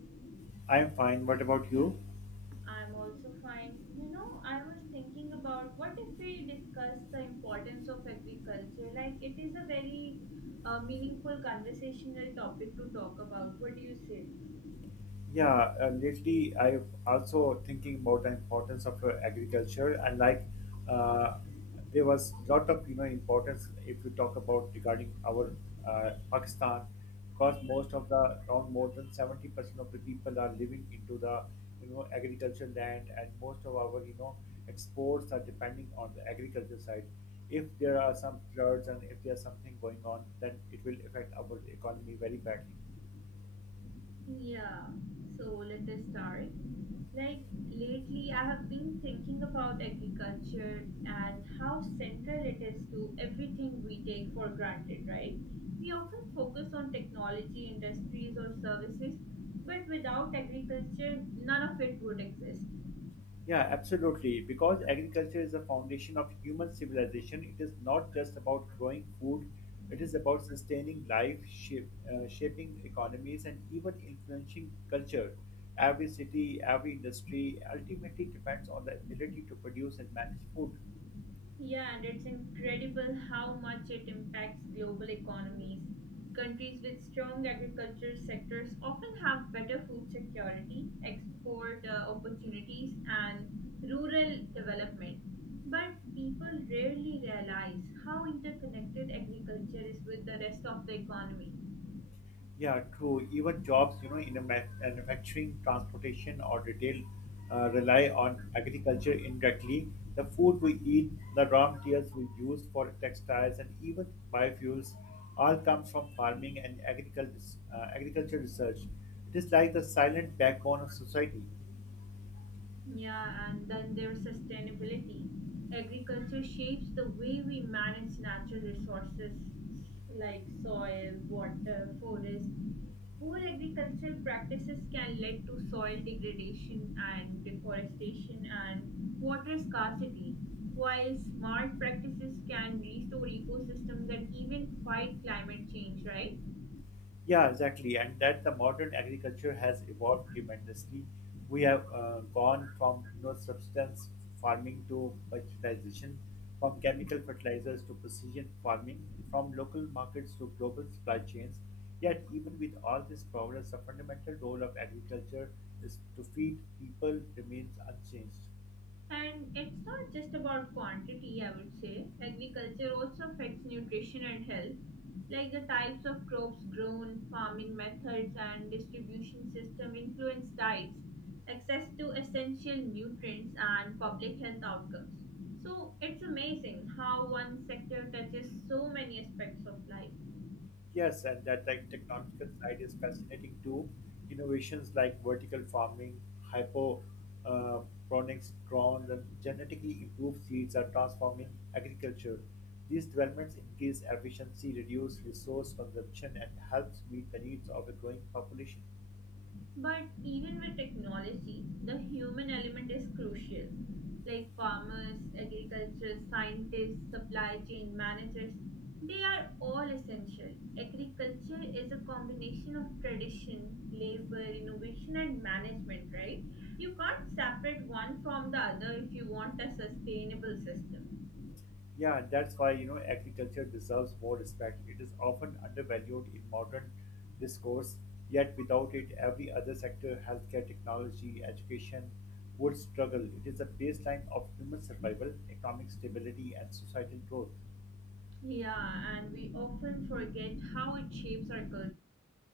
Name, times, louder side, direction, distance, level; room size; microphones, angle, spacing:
voice 1, 0.7-1.9 15.3-16.8 17.1-18.8 19.0-20.3 20.9-21.3 21.9-22.2 22.5-23.5 24.2-25.5 25.9-26.1 26.6-26.8 27.4-28.9 29.2-29.3 30.3-30.5 31.2-31.4 32.1-32.5 32.8-33.0 33.4-33.9 34.2-34.3 35.0-35.2 35.6-35.7 36.0-36.1 36.9-37.0 37.5-38.1 38.6-38.8 39.3-39.4 39.8-40.2 40.9-41.0 42.2-42.6 45.8-45.9 49.4-49.5 51.1-51.2 51.8-51.9 53.0-53.1 57.9-58.0 63.5-65.8 66.1-67.1 67.3-67.4 67.9-69.4 70.0-70.4 70.7-71.3 71.7-71.8 72.1-72.3 73.0-73.4 74.3-74.4 74.9-75.3 75.8-76.1 76.3-76.9 77.3-77.8 78.5-78.8 79.8-79.9 80.6-80.7 102.6-104.9 105.4-105.8 106.4-107.0 107.5-108.3 108.9-109.8 110.4-111.0 111.4-112.9 113.3-113.5 113.8-113.9 114.3-114.8 115.4-115.8 116.2-116.5 116.8-117.3 117.7-118.7 119.5-119.7 120.0-120.8 121.1-121.3 123.5-123.6 127.3-127.4 132.4-132.5 139.0-139.1 139.9-140.1 147.3-148.3 148.6-149.2 149.4-149.7 150.0-150.2 151.5-152.9 153.2-153.3 153.8-153.9 154.4-155.1 155.6-155.7 156.6-157.0 157.5-157.8 158.6-158.8 159.3-160.0 160.6-160.7 161.1-161.2 162.0-162.1 162.8-163.0 163.3-163.6 164.4-164.7 165.3-165.4 166.4-166.5 167.0-167.2 167.5-167.6 191.0-191.8 192.1-192.2 192.6-192.7 193.7-193.8 194.4-195.9 196.5-196.9 197.5-197.8 198.1-198.3 198.7-199.2 199.8-199.9 200.2-201.3 202.0-202.4 202.9-203.3 203.8-204.2 204.6-205.1 205.5-205.6 206.7-206.8 207.5-207.6 208.0-208.1 232.0-233.1 233.6-233.7 233.9-234.7 235.2-235.3 235.9-236.2 236.5-236.6 237.7-237.8 238.3-238.4 238.7-239.6 240.0-240.4 240.9-241.1 242.6-242.7 243.0-243.3 243.8-244.2 245.0-245.3 246.4-246.5 247.3-247.4, left 5 dB, 35° left, 0.4 m, -32 dB
voice 2, 2.7-10.2 10.6-14.3 44.3-45.0 45.4-46.5 47.1-55.4 55.8-59.1 59.6-62.6 81.6-85.8 86.3-93.5 93.8-95.2 95.6-101.6 122.8-125.3 125.7-129.3 130.1-132.4 133.2-138.8 139.2-140.3 140.7-146.3 169.1-174.8 175.3-180.9 181.5-185.1 185.6-190.1 209.8-213.7 214.2-218.5 219.0-231.1 248.4-251.9, right 3 dB, 60° right, 0.7 m, -40 dB
3.7 x 2.2 x 2.6 m
head